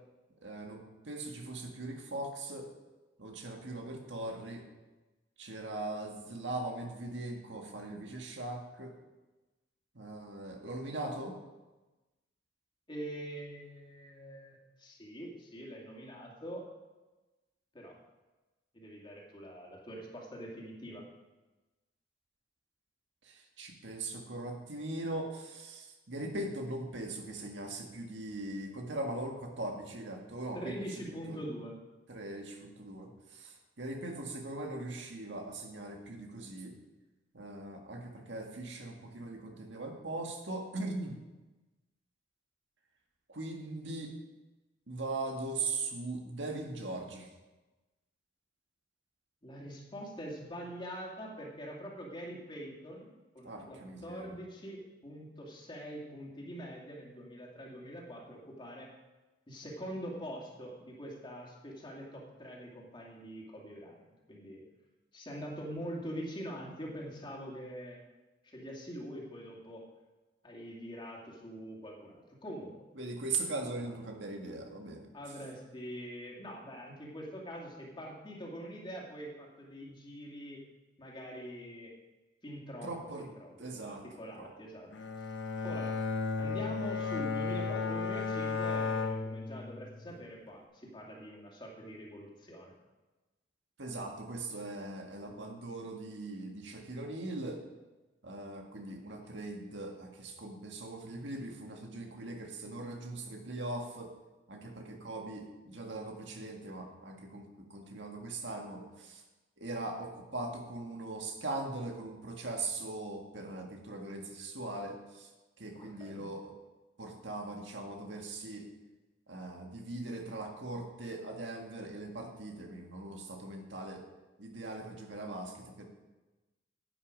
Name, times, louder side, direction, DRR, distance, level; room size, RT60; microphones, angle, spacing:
voice 1, 0.4-2.7 3.2-4.6 5.4-8.9 10.0-11.4 23.6-30.9 31.3-31.4 32.1-33.1 33.3-33.5 33.8-36.7 37.3-41.1 43.3-44.1 44.9-47.3 53.4-54.3 73.0-75.1 82.8-83.3 83.6-84.0 84.4-84.5 93.8-97.6 98.2-104.1 104.5-109.2 109.6-115.3 115.6-116.5 117.0-118.7 119.3-124.0 124.4-125.8, right 2 dB, 75° right, 2 dB, 1.7 m, -40 dB
voice 2, 12.9-16.7 17.7-18.0 18.7-21.1 30.5-31.8 49.4-58.9 59.5-64.6 65.1-68.0 68.4-69.8 70.4-72.8 73.7-74.0 75.1-80.6 81.0-81.9 82.4-84.9 85.2-85.3 85.6-86.0 86.4-92.7 115.7-116.3, equal, 25° left, -2 dB, 2.4 m, -44 dB
Bowed string instrument, 84.9-90.1, left 4 dB, 85° left, 1.2 m, -34 dB
11.0 x 9.2 x 5.1 m, 1.1 s
head